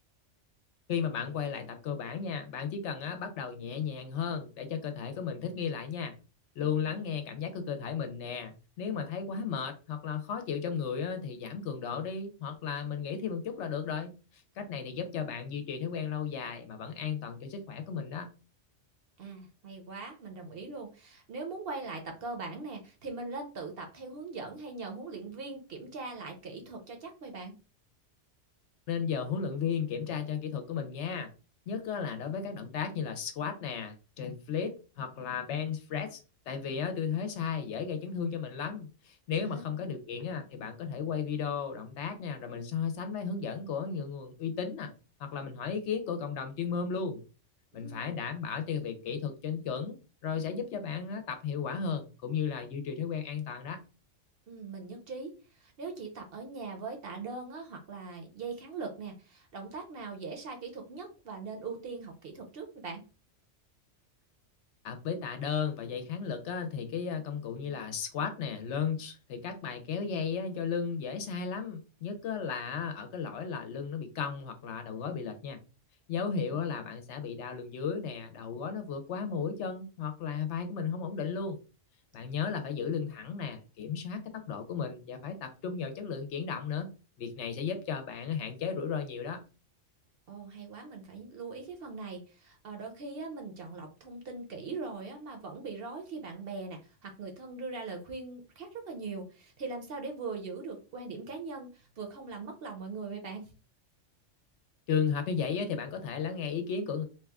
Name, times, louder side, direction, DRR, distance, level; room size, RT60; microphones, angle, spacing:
voice 1, 0.9-6.2 6.6-18.3 28.9-31.3 31.7-44.9 45.2-47.2 47.7-50.0 50.2-53.8 64.8-75.6 76.1-81.6 82.1-86.9 87.2-89.4 104.9-107.0, left 6 dB, 70° left, 8 dB, 0.9 m, -34 dB
voice 2, 19.2-27.5 39.4-39.6 47.7-48.1 54.5-63.0 76.5-76.6 90.3-103.5, right 4 dB, 55° right, 3 dB, 0.8 m, -41 dB
2.9 x 2.4 x 3.4 m, 0.33 s
omnidirectional pair, 1.3 m